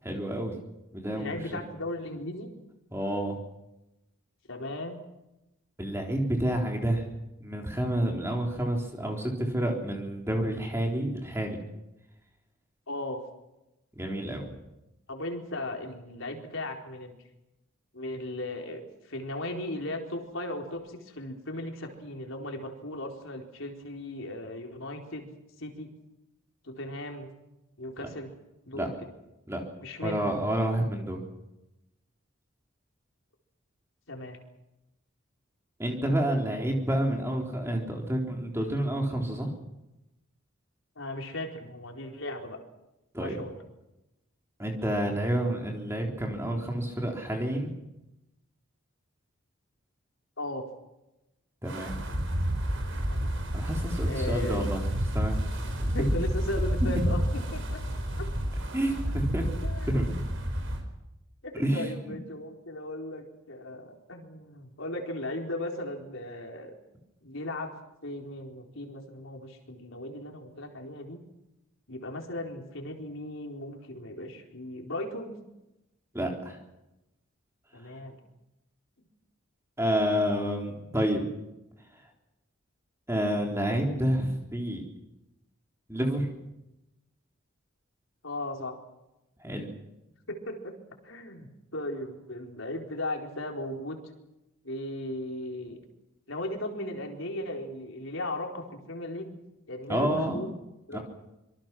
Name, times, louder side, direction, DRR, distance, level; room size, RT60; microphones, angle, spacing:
voice 1, 0.0-0.6 0.9-1.4 2.9-3.4 5.8-7.0 7.4-11.6 14.0-14.5 28.7-28.9 29.5-29.6 30.0-31.2 35.8-39.5 43.1-43.4 44.6-47.7 51.6-52.0 53.5-54.9 55.1-55.4 55.8-56.2 58.7-59.5 59.9-60.1 61.5-62.2 76.1-76.6 79.8-81.3 83.1-84.8 85.9-86.3 89.4-89.7 99.9-100.4 100.9-101.0, right 1 dB, 15° right, 1 dB, 3.9 m, -29 dB
voice 2, 1.1-2.5 4.5-5.0 12.9-13.2 15.1-17.2 17.9-18.8 19.1-25.3 25.6-25.9 26.6-27.3 27.8-28.3 28.7-28.9 29.8-30.4 34.1-34.4 41.0-42.6 43.2-43.5 50.4-50.6 53.1-53.3 54.0-54.7 55.9-57.2 57.5-57.8 58.2-58.3 59.6-60.0 61.4-66.7 67.2-67.7 68.0-71.2 71.9-75.4 77.7-78.2 88.2-88.7 90.3-90.7 91.0-94.0 94.6-95.8 96.3-99.4 99.7-100.6 100.9-101.0, left 1 dB, 75° left, 2 dB, 4.3 m, -37 dB
Wind, 51.7-60.8, equal, 70° right, 4.9 m, -30 dB
26.0 x 24.0 x 6.2 m, 0.93 s
head